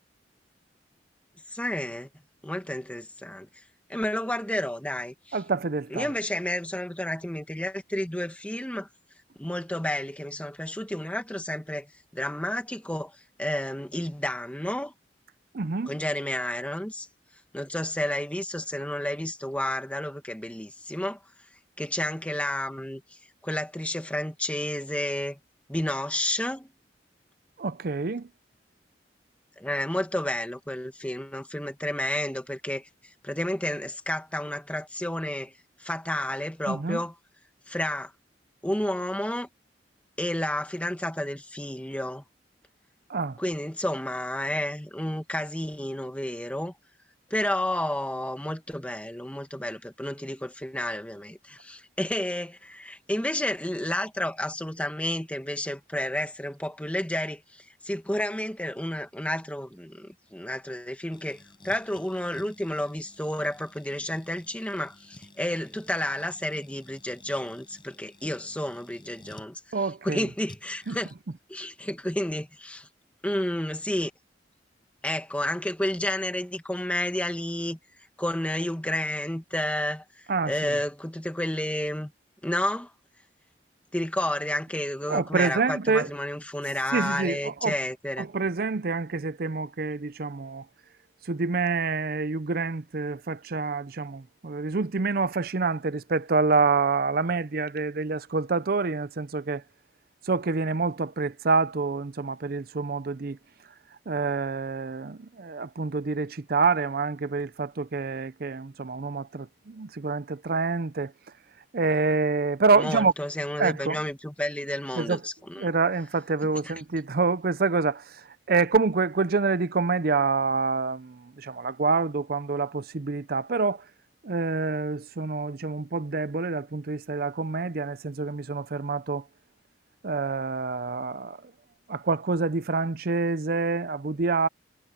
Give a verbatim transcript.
Sai, molto interessante. E me lo guarderò, dai. Alta fedeltà. Io invece mi sono tornati in mente gli altri due film molto belli che mi sono piaciuti. Un altro sempre drammatico, ehm, Il Danno con Mhm. Jeremy Irons. Non so se l'hai visto, se non l'hai visto, guardalo perché è bellissimo. Che c'è anche la, mh, quell'attrice francese Binoche. Ok. È molto bello quel film, è un film tremendo perché praticamente scatta un'attrazione fatale Mhm. proprio fra un uomo e la fidanzata del figlio. Ah, Quindi, insomma, è un casino vero, però molto bello, molto bello. per- Non ti dico il finale, ovviamente. E, e invece l'altro, assolutamente, invece per essere un po' più leggeri, sicuramente un, un altro, mm, un altro dei film che, tra l'altro, uno- l'ultimo l'ho visto ora proprio di recente al cinema, è il- tutta la, la serie di Bridget Jones, perché io sono Bridget Jones, ok. quindi, e quindi mm, sì, ecco, anche quel genere di commedia lì con Hugh Grant, Ah, sì. eh, con tutte quelle, no? Ti ricordi anche eh, Ho com'era Quattro presente, matrimoni e un sì, sì, sì, funerale, ho, ho- eccetera. ho presente anche se temo che, diciamo, su di me Hugh Grant faccia, diciamo, risulti meno affascinante rispetto alla, alla media de- degli ascoltatori, nel senso che so che viene molto apprezzato, insomma, per il suo modo di, eh, appunto, di recitare, ma anche per il fatto che, che, insomma, è un uomo attra- sicuramente attraente. Eh, però, diciamo, Molto, sei uno dei be- gli ecco. uomini più belli del mondo, Esatto, secondo me. era, infatti avevo sentito questa cosa. Eh, comunque quel genere di commedia, mh, diciamo, la guardo quando ho la possibilità, però eh, sono, diciamo, un po' debole dal punto di vista della commedia, nel senso che mi sono fermato eh, a qualcosa di francese, a Woody Allen,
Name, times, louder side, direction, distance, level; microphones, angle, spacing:
voice 1, 1.5-2.1 2.4-3.6 3.9-5.4 5.9-8.9 9.4-11.9 12.1-13.1 13.4-14.9 15.9-17.1 17.5-21.2 21.8-23.0 23.4-25.4 25.7-26.7 29.6-32.9 33.2-35.5 35.8-37.1 37.7-38.1 38.6-39.5 40.2-42.2 43.4-46.7 47.3-71.1 71.5-72.9 73.2-74.1 75.0-77.8 78.2-82.1 82.4-82.9 83.9-88.3 112.8-115.7 116.6-116.7, left 1 dB, 10° left, 1.8 m, -31 dB
voice 2, 5.3-6.1 15.5-16.0 27.6-28.3 36.7-37.0 43.1-43.4 69.7-70.3 70.9-71.0 80.3-80.8 85.1-86.1 86.9-87.7 88.2-90.6 91.2-99.6 100.2-103.4 104.1-111.1 111.7-113.1 113.6-114.0 115.0-115.2 115.6-123.8 124.2-129.2 130.0-131.5 131.9-134.5, right 4 dB, 55° right, 0.6 m, -27 dB
sound 1, 61.1-69.5 70.5-71.1, left 2 dB, 25° left, 7.9 m, -53 dB
head